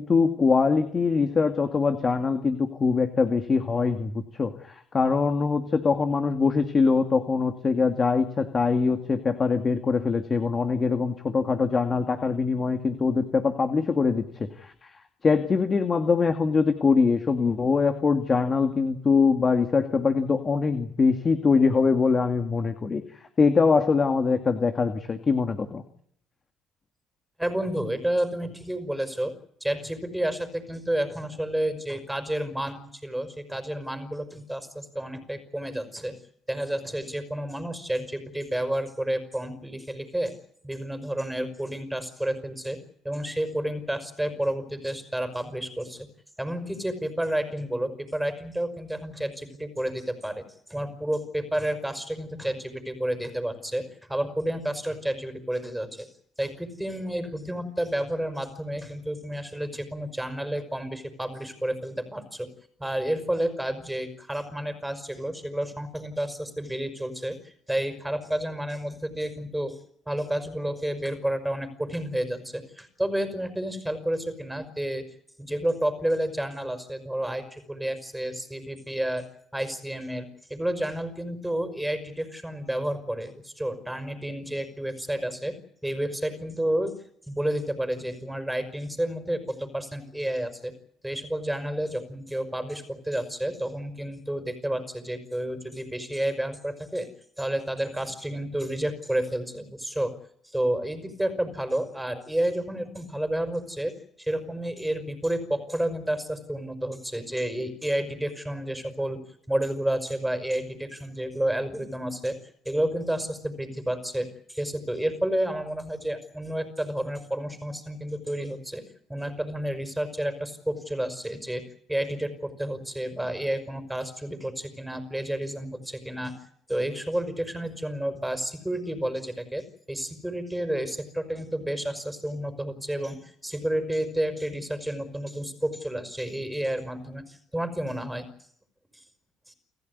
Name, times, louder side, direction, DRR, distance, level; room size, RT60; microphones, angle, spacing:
voice 1, 0.0-14.9 15.2-23.0 23.4-25.8, left 4 dB, 35° left, 8 dB, 2.3 m, -23 dB
voice 2, 27.4-29.3 29.6-36.1 36.5-40.4 40.6-46.1 46.4-50.4 50.7-56.1 56.4-62.5 62.8-69.8 70.1-75.1 75.4-79.3 79.5-87.0 87.3-90.7 91.0-97.1 97.4-100.2 100.4-109.2 109.5-112.4 112.7-118.8 119.1-121.6 121.9-126.3 126.7-138.3 138.9-139.0 139.5-139.6, right 1 dB, 5° right, 10 dB, 5.4 m, -30 dB
29.5 x 16.0 x 9.7 m, 0.66 s
supercardioid pair, 85°, 0 cm